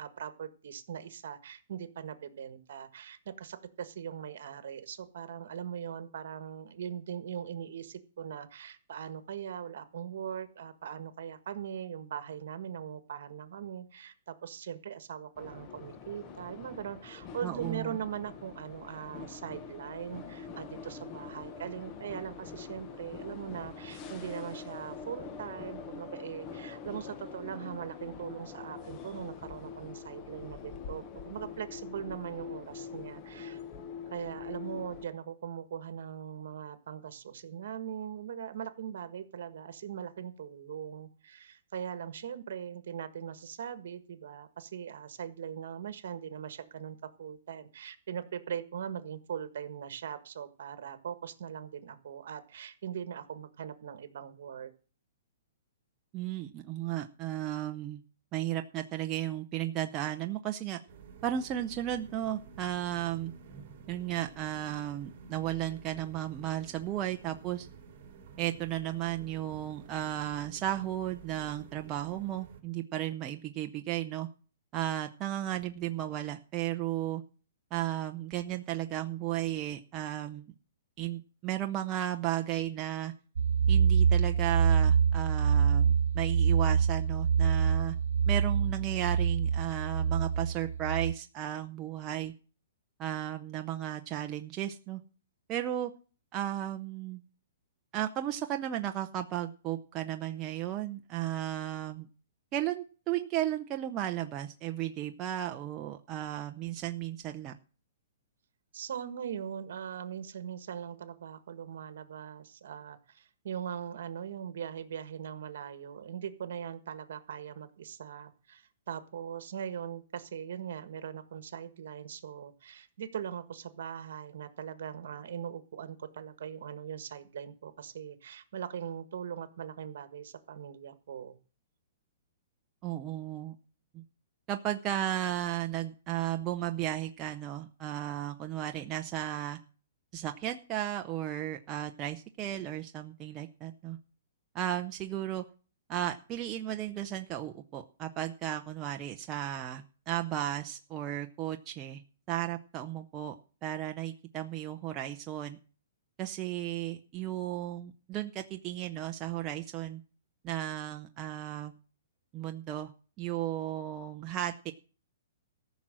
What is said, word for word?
uh, properties na isa hindi pa nabebenta. Nagkasakit kasi yung may-ari. So parang alam mo yon, parang yun din yung iniisip ko na paano kaya, wala akong work, uh, paano kaya kami, yung bahay namin, nangungupahan na kami. Tapos siyempre asawa ko lang ang kumikita. Yung mga ganun. Although Oo. meron naman akong ano, uh, sideline uh, dito sa bahay. Kaya, kaya lang kasi siyempre, alam mo na, hindi naman siya full-time. Kumbaga eh, alam mo sa totoo lang ha, malaking tulong sa akin ko nung nagkaroon ako ng sideline na dito. Kumbaga flexible naman yung oras niya. Kaya alam mo, diyan ako kumukuha ng mga panggastusin namin. Kumbaga, malaking bagay talaga, as in malaking tulong. Kaya lang syempre, hindi natin masasabi, di ba? Kasi uh, sideline na naman siya, hindi naman siya ganun ka full-time. Pinagpipray ko nga maging full-time na siya. So para focus na lang din ako at hindi na ako maghanap ng ibang work. Hmm, oo nga. Um, mahirap nga talaga yung pinagdadaanan mo kasi nga parang sunod-sunod, no? Um, yun nga, um, nawalan ka ng ma- mahal sa buhay tapos eto na naman yung ah, sahod ng trabaho mo, hindi pa rin maibigay-bigay, no? At nanganganib din mawala. Pero um, ganyan talaga ang buhay eh. Um, in, meron mga bagay na hindi talaga ah, maiiwasan, no? Na merong nangyayaring ah, mga pa-surprise ang buhay um, na mga challenges, no? Pero um, Ah, kamusta ka naman? Nakakapag-cope ka naman ngayon? Um, kailan, tuwing kailan ka lumalabas? Everyday ba o ah, minsan-minsan lang? Sa ngayon, ah, minsan-minsan lang talaga ako lumalabas. Ah, yung ang ano, yung biyahe-biyahe ng malayo, hindi ko na yan talaga kaya mag-isa. Tapos ngayon kasi yun nga, meron akong sideline. So dito lang ako sa bahay na talagang ah, inuupuan ko talaga yung ano, yung sideline ko kasi malaking tulong at malaking bagay sa pamilya ko. Oo. Kapagka nag ah, bumabiyahe ka 'no, ah, kunwari nasa sasakyan ka or, ah, tricycle or something like that 'no, um, siguro, ah, piliin mo din kung saan ka uupo. Kapagka kunwari sa, ah, bus or kotse, sa harap ka umupo para nakikita mo yung horizon. Kasi yung dun ka titingin 'no, sa horizon ng, ah, mundo, yung hati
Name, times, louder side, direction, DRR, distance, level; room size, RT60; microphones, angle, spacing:
voice 1, 0.0-33.6 34.1-54.7 108.7-131.4, right 8 dB, 65° right, 11 dB, 1.5 m, -40 dB
Train coming, 15.4-35.1, left 6 dB, 25° left, 1.0 m, -44 dB
voice 2, 17.4-18.0 56.1-58.0 58.3-60.8 61.2-63.3 63.9-67.7 68.4-74.3 74.7-77.2 77.7-80.5 81.0-83.1 83.7-88.0 88.3-92.3 93.0-95.0 95.5-95.9 96.3-97.2 97.9-102.1 102.5-107.6 132.8-133.5 133.9-134.0 134.5-139.6 140.1-144.0 144.5-145.4 145.9-152.0 152.3-153.3 153.6-155.6 156.2-160.0 160.4-161.7 162.3-162.9 163.2-164.7, right 12 dB, 20° right, 5 dB, 0.6 m, -34 dB
sound 1, 60.9-72.6, right 6 dB, 35° right, 3.7 m, -51 dB
sound 2, 83.4-91.1, right 7 dB, 85° right, 0.6 m, -26 dB
14.5 x 6.1 x 7.6 m, 0.38 s
hypercardioid pair, 165°, 0 cm